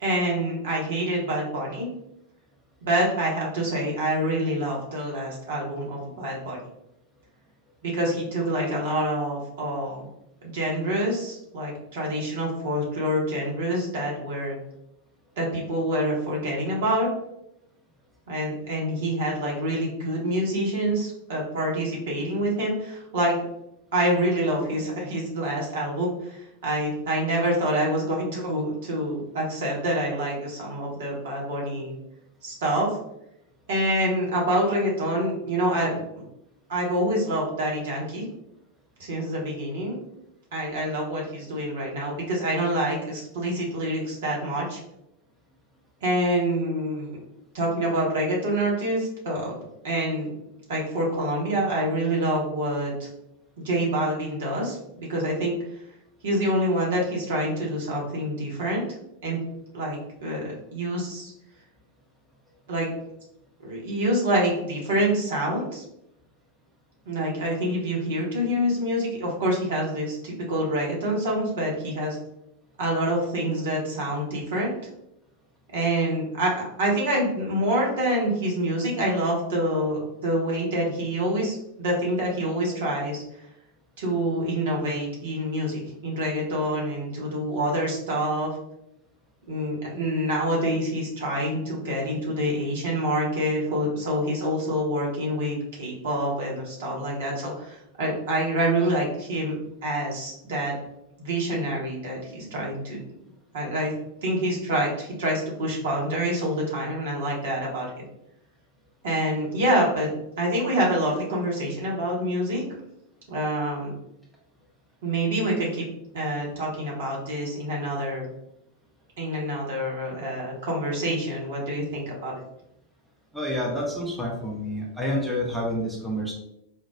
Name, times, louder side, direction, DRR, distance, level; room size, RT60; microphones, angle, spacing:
voice 1, 0.0-1.9 2.8-6.6 7.8-10.1 10.4-14.6 15.4-17.1 18.3-23.4 23.9-31.9 32.4-33.0 33.7-36.3 36.7-38.3 39.0-40.0 40.5-44.8 46.0-47.2 47.5-49.6 49.8-50.3 50.7-52.9 53.6-55.6 56.2-58.9 59.2-59.4 59.7-61.3 62.7-62.9 63.6-65.8 67.1-72.2 72.8-74.7 75.7-83.2 84.0-88.5 89.5-100.7 101.2-103.0 103.5-103.9 104.2-108.0 109.0-110.1 110.4-112.6 113.3-113.9 115.0-115.8 116.1-118.3 119.2-122.4, right 1 dB, 60° right, -3 dB, 1.0 m, -26 dB
voice 2, 123.3-126.3, equal, 5° right, -3 dB, 0.6 m, -28 dB
4.4 x 2.0 x 2.4 m, 0.83 s
figure-of-eight pair, 90°, 0 cm